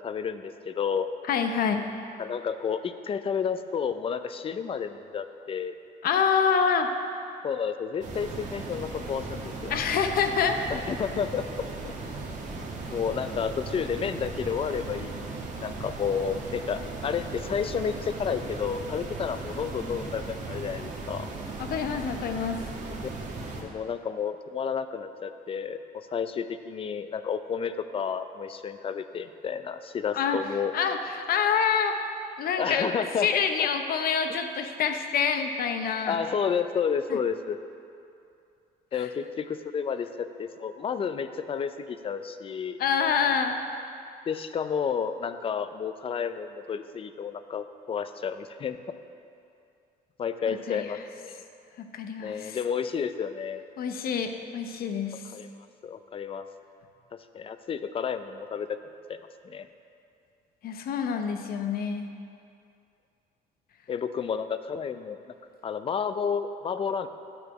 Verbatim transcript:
食べるんですけど、はいはい。あなんかこう、一回食べ出すと、もうなんか死ぬまで飲んじゃって、あそうなんですよ。絶対通天橋の中壊すんですよ。もうなんか途中で麺だけで終わればいい。なんかもう、てか、あれって最初めっちゃ辛いけど、食べてたらもうどんどんどんどん食べたくなるじゃないですか。わかりますわかります。でもうなんかもう止まらなくなっちゃって、もう最終的になんかお米とかも一緒に食べてみたいなしだすともう。あ、あ、あなんか汁にお米をちょっと浸してみたいな。あ、そうですそうですそうです。でも結局それまでしちゃって、そうまずめっちゃ食べ過ぎちゃうし。ああ。でしかもなんかもう辛いもんも取りすぎてお腹壊しちゃうみたいな毎回しちゃいます。わかります、ね、でも美味しいですよね。美味しい美味しいです。わかりますわかります。確かに暑いと辛いものも食べたくなっちゃいますね。いやそうなんですよね。え僕もなんか辛いもんなんかあの麻婆麻婆ラーメン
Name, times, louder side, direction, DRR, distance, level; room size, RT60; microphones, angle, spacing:
voice 1, 0.0-1.1 2.2-5.8 7.4-9.7 10.7-11.9 12.9-15.3 15.6-21.3 23.6-30.7 32.6-33.4 36.1-37.6 38.9-42.8 44.3-48.8 50.2-51.4 52.2-53.6 55.3-55.5 55.8-56.4 57.3-58.8 59.1-59.2 59.4-59.7 63.9-65.2 65.6-67.1, left 6 dB, 35° left, 10 dB, 0.5 m, -31 dB
voice 2, 1.3-1.8 6.0-6.9 9.7-10.6 21.6-22.6 30.1-30.4 30.7-32.0 32.4-32.9 33.2-36.2 37.1-37.2 42.8-43.6 50.5-50.8 51.8-52.6 53.8-55.2 60.6-62.1, left 6 dB, 60° left, 6 dB, 0.8 m, -26 dB
sound 1, 8.0-23.6, right 3 dB, 45° right, 1.6 m, -37 dB
9.6 x 5.0 x 7.5 m, 2.5 s
cardioid pair, 110°, 17 cm